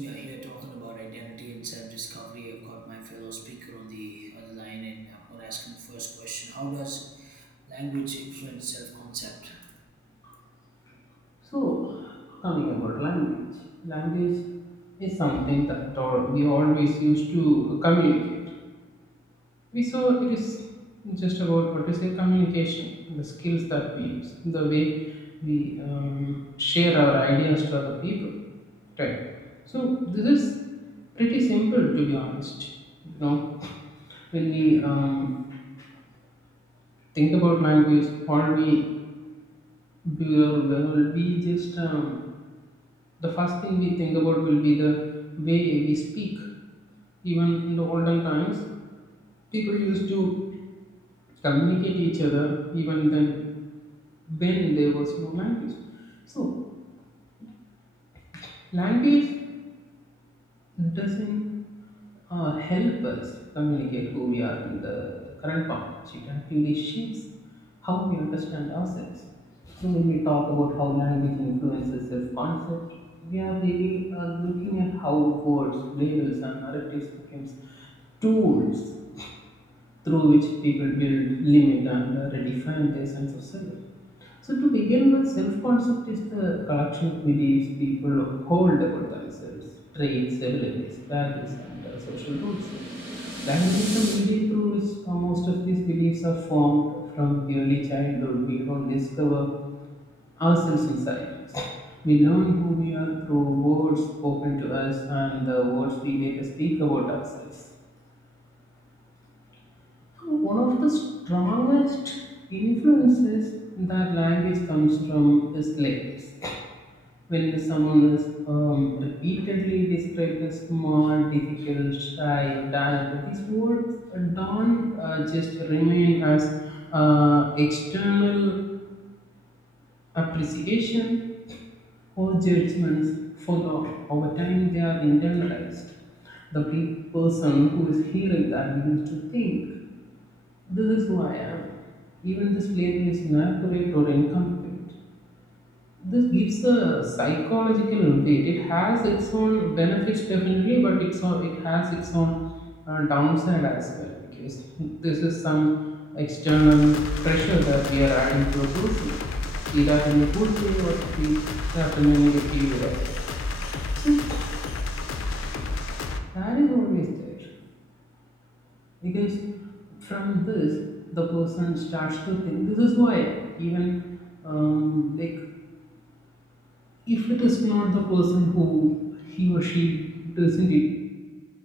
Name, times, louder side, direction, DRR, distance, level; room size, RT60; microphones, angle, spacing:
voice 1, 0.0-9.6, right 3 dB, 45° right, 1 dB, 0.4 m, -39 dB
voice 2, 11.5-12.2 12.4-13.5 13.8-14.4 15.0-18.4 19.7-20.6 21.0-24.2 24.4-25.2 25.4-28.3 29.0-29.1 29.7-30.5 31.2-32.7 33.0-33.7 34.1-35.3 37.1-38.8 40.0-42.2 43.2-45.0 45.4-46.5 47.2-48.6 49.5-50.4 51.4-53.5 54.3-55.7 56.3-56.5 57.4-57.5 58.3-59.3 60.8-61.5 62.3-63.3 63.5-65.8 66.1-67.1 67.8-69.1 69.7-72.8 73.2-77.0 77.3-77.5 77.7-77.9 78.2-78.7 79.2-79.3 80.0-83.7 84.2-89.6 89.9-92.6 93.1-99.5 100.4-101.7 102.0-107.4 110.2-112.2 112.5-113.5 113.8-116.1 116.4-116.5 117.3-123.8 124.1-128.6 130.1-131.2 132.2-133.1 133.4-135.7 136.2-136.9 137.1-139.6 140.7-141.7 142.2-144.8 146.0-152.3 152.9-155.7 156.1-159.1 159.7-161.4 161.7-163.2 163.7-164.4 166.3-167.4 169.0-169.4 170.0-170.8 171.1-173.9 174.4-175.3 177.1-178.9 179.3-180.8, equal, 15° left, -3 dB, 0.7 m, -24 dB
sound 1, 89.9-94.2, equal, 10° right, 1.1 m, -36 dB
sound 2, 156.5-166.2, left 2 dB, 90° left, 0.4 m, -30 dB
6.4 x 2.9 x 2.5 m, 1.4 s
head